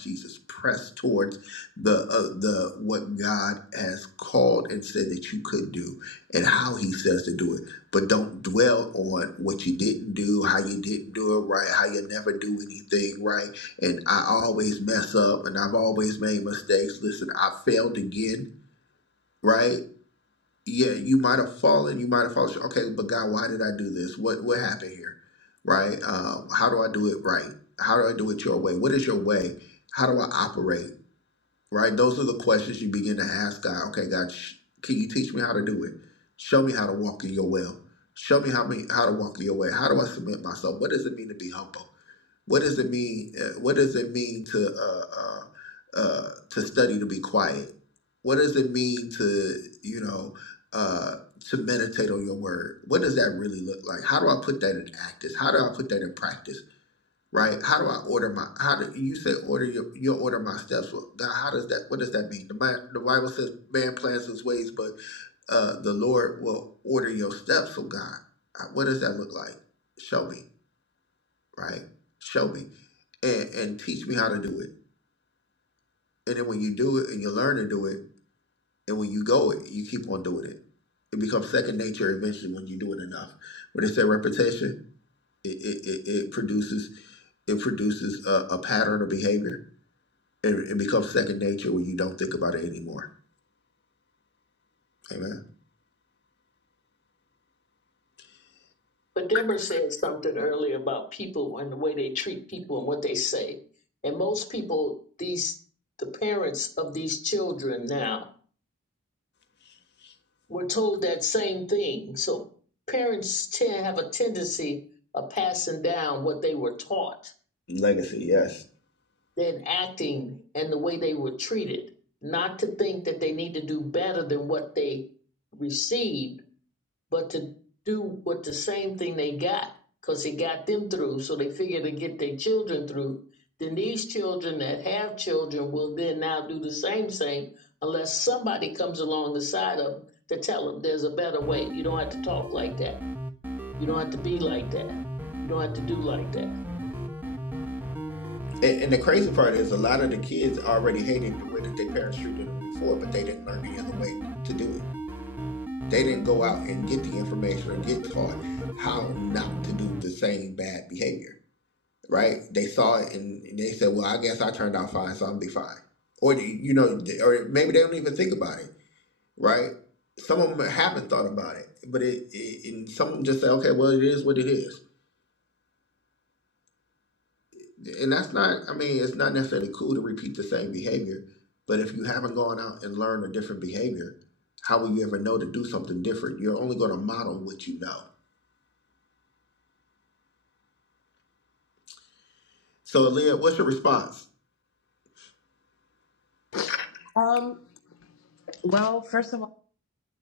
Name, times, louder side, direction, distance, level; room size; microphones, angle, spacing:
voice 1, 0.0-18.5 19.4-19.8 20.7-25.1 25.6-27.5 27.8-29.5 29.9-30.9 31.7-34.5 34.8-35.9 36.4-37.7 38.2-41.8 42.5-47.7 48.2-51.2 51.4-56.6 57.3-68.2 68.5-69.5 70.0-70.4 71.6-71.8 72.2-72.6 73.2-74.7 76.3-78.0 78.9-80.5 81.1-84.7 85.4-87.2 87.5-89.6 90.4-93.1 95.1-95.4 117.7-118.6 148.6-154.8 155.9-161.3 162.1-165.8 166.2-168.7 169.4-169.7 170.2-174.8 177.5-181.2 181.7-184.1 184.6-188.0 192.9-194.2 196.7-196.8, left 3 dB, 55° left, 1.6 m, -26 dB
voice 2, 99.2-103.6 104.0-105.5 106.0-108.3 110.5-112.4 112.9-114.8 115.1-117.3 119.4-121.8 122.2-125.0 125.5-126.3 127.1-127.5 127.9-129.7 130.0-133.1 133.6-137.5 137.8-140.0 140.3-142.9 143.8-144.9 145.4-146.5, left 1 dB, 40° left, 2.4 m, -28 dB
sound 1, 141.4-160.0, right 1 dB, 10° right, 1.2 m, -34 dB
voice 3, 197.2-197.6 198.5-199.5, left 6 dB, 80° left, 0.5 m, -25 dB
10.0 x 7.8 x 7.6 m
head